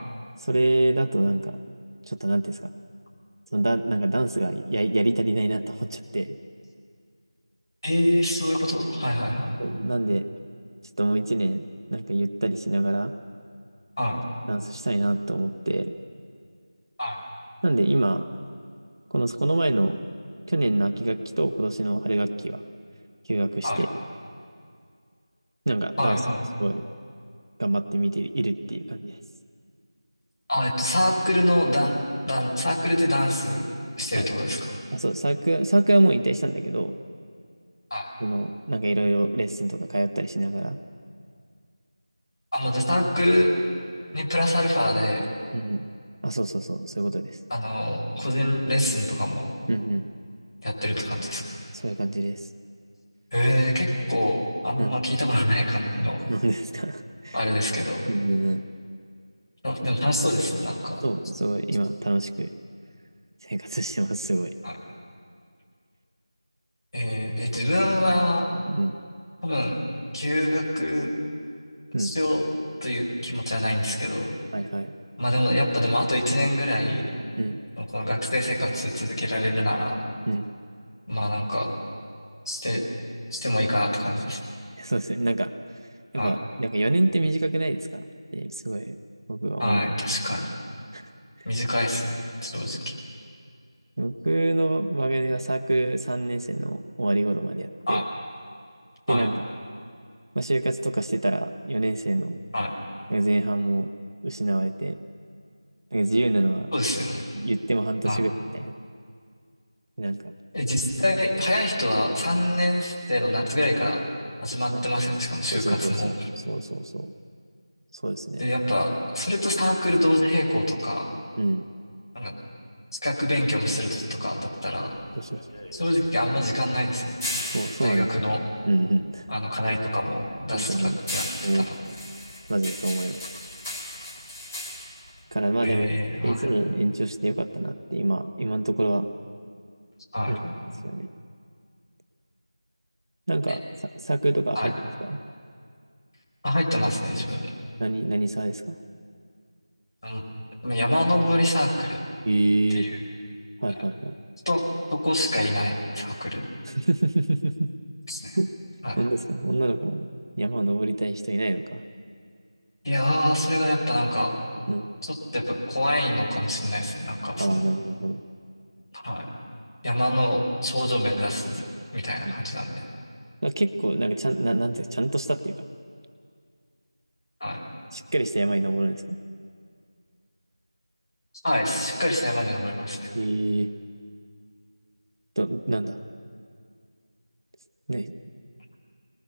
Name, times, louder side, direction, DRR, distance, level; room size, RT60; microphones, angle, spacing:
voice 1, 0.4-1.6 2.1-2.7 3.5-6.4 9.6-10.3 11.0-13.1 14.5-16.0 17.6-18.3 19.1-20.0 20.5-22.6 23.3-23.9 25.7-26.2 26.6-26.8 27.6-29.2 34.1-34.4 34.9-36.9 38.2-40.8 45.5-45.9 46.2-47.4 49.7-50.1 51.7-52.4 54.8-55.0 56.3-57.4 58.1-58.6 61.0-62.5 63.4-64.5 68.7-68.9 71.9-72.1 74.5-74.9 77.4-77.6 80.3-80.5 82.7-82.8 84.8-85.5 86.1-88.1 88.3-89.0 89.3-89.8 90.9-91.0 94.0-98.0 99.1-99.4 100.3-102.4 103.1-103.9 104.2-105.0 105.9-106.7 107.3-108.7 110.0-110.2 114.7-114.8 115.5-116.2 116.5-117.1 117.9-118.4 121.4-121.7 125.2-125.4 127.5-128.1 128.7-129.3 130.5-131.0 131.4-131.9 132.5-133.2 135.3-135.9 136.2-139.1 140.3-140.4 140.8-141.1 143.3-143.6 144.0-144.7 145.0-145.2 147.8-148.8 152.2-152.9 153.6-154.1 156.7-157.7 158.4-158.5 159.0-160.1 160.4-161.8 164.7-164.9 167.4-168.2 173.4-175.6 177.9-179.2 183.1-183.7 185.4-186.0 187.9-188.1, right 2 dB, 50° right, 8 dB, 1.0 m, -25 dB
voice 2, 7.8-9.5 14.0-14.3 17.0-17.2 23.6-23.8 26.0-26.4 30.5-31.9 32.2-33.7 34.0-34.7 37.9-38.1 42.5-43.5 44.1-45.3 47.5-49.5 50.6-51.4 53.3-56.2 57.3-58.1 59.6-61.0 64.6-64.7 66.9-68.5 69.4-69.8 70.1-71.1 72.0-72.4 72.8-74.3 75.2-77.1 77.8-80.0 81.1-81.7 82.5-82.8 83.3-84.4 86.2-86.3 89.6-90.6 91.5-92.1 92.4-92.9 97.9-98.0 99.1-99.3 102.5-102.7 106.7-107.2 108.0-108.2 110.5-114.0 114.4-116.1 118.4-121.1 122.1-122.3 123.0-124.9 125.7-127.1 127.8-128.4 129.3-131.3 131.5-131.6 135.6-136.5 140.1-140.5 143.5-143.6 144.6-144.7 146.4-147.5 150.0-150.2 150.6-152.0 152.7-152.9 154.5-154.6 154.9-156.5 158.1-158.4 158.8-159.0 162.8-164.3 165.0-167.7 168.9-169.3 169.8-171.6 171.9-172.9 177.4-177.6 181.4-183.1, left 1 dB, 50° left, -1 dB, 5.3 m, -25 dB
sound 1, 124.9-129.4 129.7-136.1, left 1 dB, 25° left, 3.9 m, -37 dB
26.5 x 19.5 x 7.1 m, 2.1 s
figure-of-eight pair, 175°, 3 cm